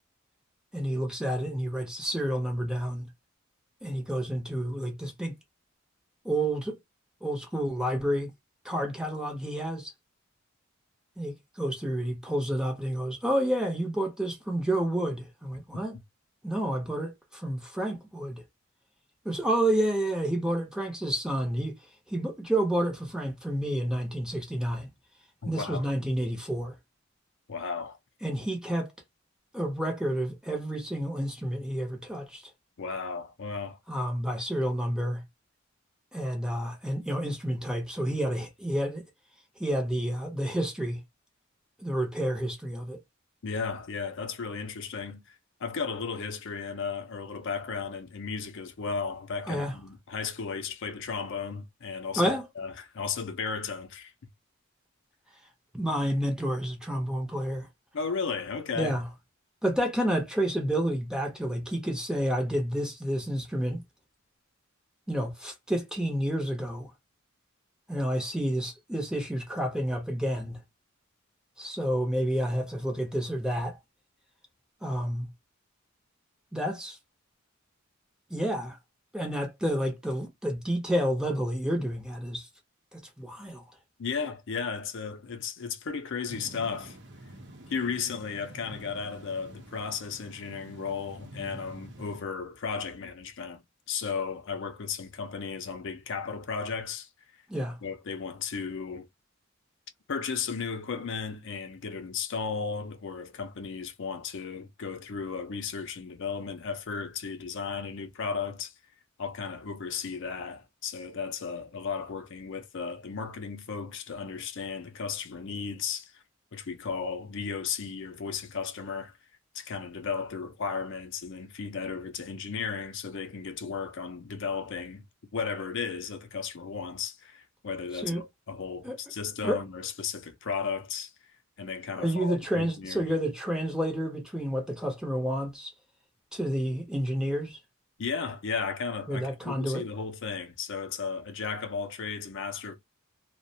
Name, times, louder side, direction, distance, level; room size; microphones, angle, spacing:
voice 1, 0.7-3.0 3.8-5.3 6.2-6.8 7.2-8.3 8.6-9.9 11.2-16.0 16.4-18.4 19.2-21.8 22.1-24.9 25.5-26.8 28.2-28.9 29.5-32.5 33.9-35.2 36.1-39.1 39.6-41.0 41.8-43.0 49.5-49.7 52.2-52.5 55.7-57.7 58.7-59.1 59.6-63.8 65.1-66.9 67.9-70.6 71.6-73.8 74.8-75.3 76.5-77.0 78.3-78.8 79.1-82.5 82.9-83.6 97.5-97.8 127.9-128.2 128.8-129.0 129.4-129.6 132.0-135.7 136.3-137.6 139.1-139.8, right 1 dB, 5° right, 0.6 m, -30 dB
voice 2, 27.5-28.0 32.8-33.8 43.4-45.3 45.6-54.1 57.9-58.9 84.0-87.0 87.7-93.6 93.9-97.1 97.8-99.1 100.1-108.7 109.2-116.2 116.5-119.1 119.5-125.0 125.3-131.1 131.6-133.1 138.0-142.8, left 5 dB, 60° left, 0.5 m, -35 dB
sound 1, 86.3-92.2, right 1 dB, 60° right, 0.7 m, -47 dB
2.4 x 2.1 x 2.7 m
head